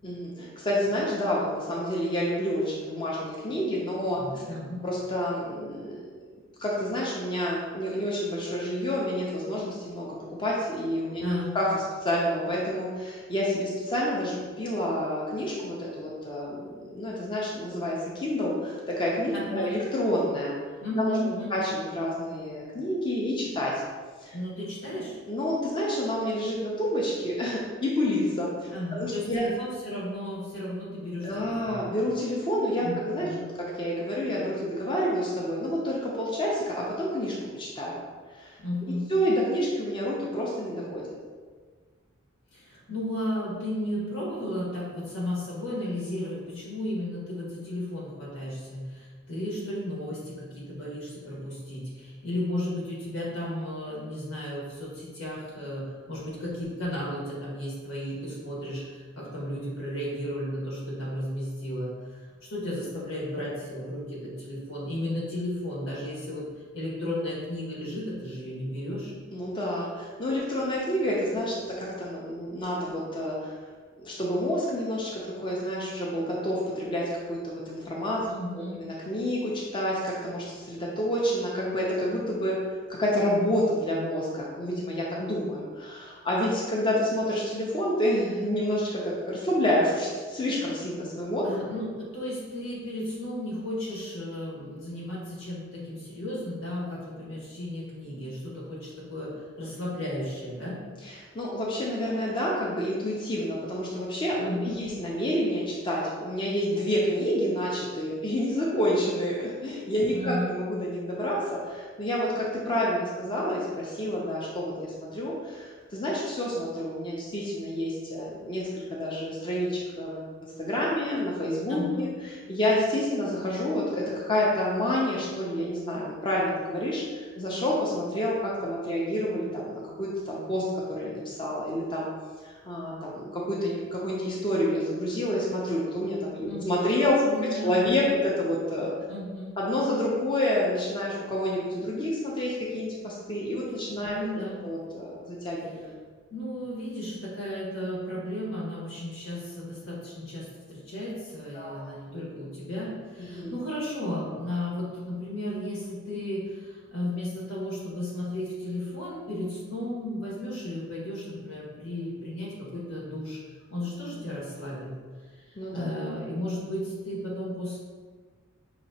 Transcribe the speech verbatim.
Мгм. Кстати, знаешь, да, вот на самом деле я люблю очень бумажные книги, но Да. просто, м, как ты знаешь, у меня не не очень большое жилье, у меня нет возможности много покупать, и у меня нет А, шкафа специального, поэтому я себе специально даже купила книжку вот эту вот, ам, ну, это, знаешь, называется Kindle, такая книжка ага. электронная. Там Мгм, можно мгм. скачивать разные книги и читать. Ну, ты читаешь? Но ты знаешь, она у меня лежит на тумбочке и пылится, Ага. потому То что есть я телефон всё равно всё равно ты берешь Да, телефон? беру телефон, но я, как знаешь, Мгм. вот как я и говорю, я вроде договариваюсь с тобой, ну вот только полчасика, а потом книжку почитаю. И Мгм. всё, и до книжки у меня руки просто не доходят. Ну, а ты не пробовала так вот сама с собой анализировать, почему именно ты вот за телефон хватаешься? Ты, что ли, новости какие-то боишься пропустить? Или, может быть, у тебя там, э, не знаю, в соцсетях, э, может быть, какие-то каналы у тебя там есть твои, и ты смотришь, как там люди прореагировали на то, что ты там разместила? Что тебя заставляет брать в руки этот телефон? Именно телефон, даже если вот электронная книга лежит, а ты же ее не берешь? Ну да. Ну, электронная книга- это, знаешь, это как-то н надо вот, э, чтобы мозг немножечко такой, знаешь, уже был готов потреблять какую-то вот информацию, вот Мгм. именно книгу читать, как-то, может, сосредоточенно, как бы это как будто бы какая-то работа для мозга. Ну, видимо, я так думаю. А ведь когда ты смотришь телефон, ты немножечко так расслабляешь слишком сильно свой мозг. Ага, ну, то есть ты перед сном не хочешь, эм, заниматься чем-то таким серьезным, да, как, например, чтение книги, что-то хочешь такое расслабляющее, да? Ну, вообще, наверное, да, как бы интуитивно, потому что вообще у меня Мгм. есть намерение читать. У меня есть две книги начатые и незаконченные. Я никак не М. могу до них добраться. Но я вот, как ты правильно сказала и спросила, да, что вот я смотрю. Ты знаешь, всё смотрю. У меня действительно есть, э, несколько даже страничек, э, в "Инстаграме", на "Фейсбуке". Ага. Я действительно захожу, вот это какая-то мания, что ли, я не знаю. Вот правильно ты говоришь: зашел, посмотрел, как там отреагировали там на какой-то там пост, который я написала, или там, а, там какую-то нь какую-нибудь историю я загрузила и смотрю, кто мне там ее Мгм. посмотрел, сколько Ну да, человек. да. Вот это вот, э, Мгм. одно за другое начинаешь у кого-нибудь у других смотреть какие-нибудь посты, и вот начинаешь Ну да. как-то вот, э, затягивает. Ну, видишь, такая это проблема, она, в общем, щас достаточно часто встречается, и Да. она не только у тебя. Мгм. Ну, хорошо, а вот, например, если ты, э, вместо того, чтобы смотреть в телефон, перед сном возьмешь и пойдешь, например, при принять какой-то душ, он же тоже тя расслабит. Ну да. Э, и, может быть, ты потом пос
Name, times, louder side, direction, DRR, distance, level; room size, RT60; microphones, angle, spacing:
voice 1, 0.0-4.4 4.8-6.0 6.6-20.6 21.0-21.2 21.5-23.8 24.2-24.3 25.3-29.5 31.2-33.3 33.8-38.0 38.3-38.6 39.1-41.0 69.3-73.5 74.0-78.3 78.5-82.6 83.0-91.4 101.0-132.1 132.4-137.2 137.6-138.9 139.6-144.2 144.6-145.9 151.5-151.9 153.2-153.5 165.6-165.9, left 1 dB, 25° left, -4 dB, 0.5 m, -29 dB
voice 2, 4.2-4.8 11.2-11.6 19.3-19.7 20.8-21.6 24.3-25.2 28.7-31.8 32.8-33.0 33.2-33.4 38.6-39.1 42.5-62.2 62.5-66.4 66.7-69.1 78.2-78.8 91.4-100.8 104.4-104.9 110.1-110.5 121.6-122.1 136.4-136.7 137.2-138.2 139.1-139.5 144.0-144.6 146.3-163.4 163.7-164.9 165.3-167.8, left 1 dB, 80° left, -5 dB, 1.4 m, -34 dB
5.0 x 2.9 x 2.7 m, 1.5 s
head